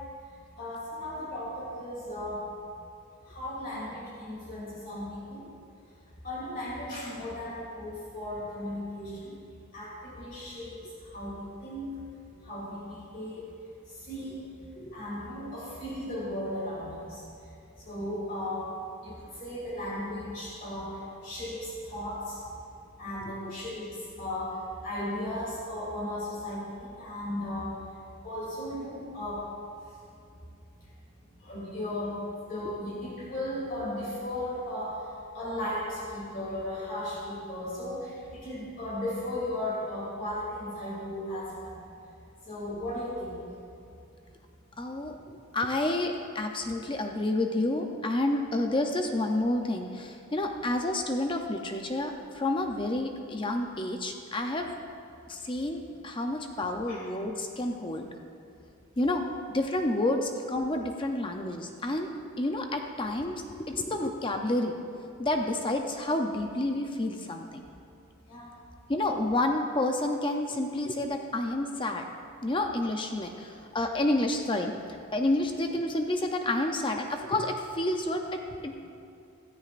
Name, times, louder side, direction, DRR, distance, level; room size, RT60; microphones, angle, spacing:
voice 1, 0.6-2.4 3.3-5.4 6.2-9.3 9.7-10.8 11.1-12.0 12.4-13.4 14.1-14.4 14.9-17.2 17.8-18.7 19.0-22.4 23.0-23.9 24.2-24.5 24.8-27.7 28.2-29.4 31.4-32.2 32.5-35.0 35.3-41.8 42.5-43.4 56.9-57.0 68.3-68.4, left 1 dB, 40° left, -8 dB, 2.9 m, -36 dB
voice 2, 44.8-45.2 45.5-54.7 55.3-58.1 59.0-59.3 59.5-62.1 62.4-64.8 65.2-67.6 68.9-72.0 72.4-74.7 75.1-78.8, left 1 dB, 20° left, 4 dB, 0.6 m, -29 dB
16.5 x 13.5 x 2.5 m, 2.6 s
head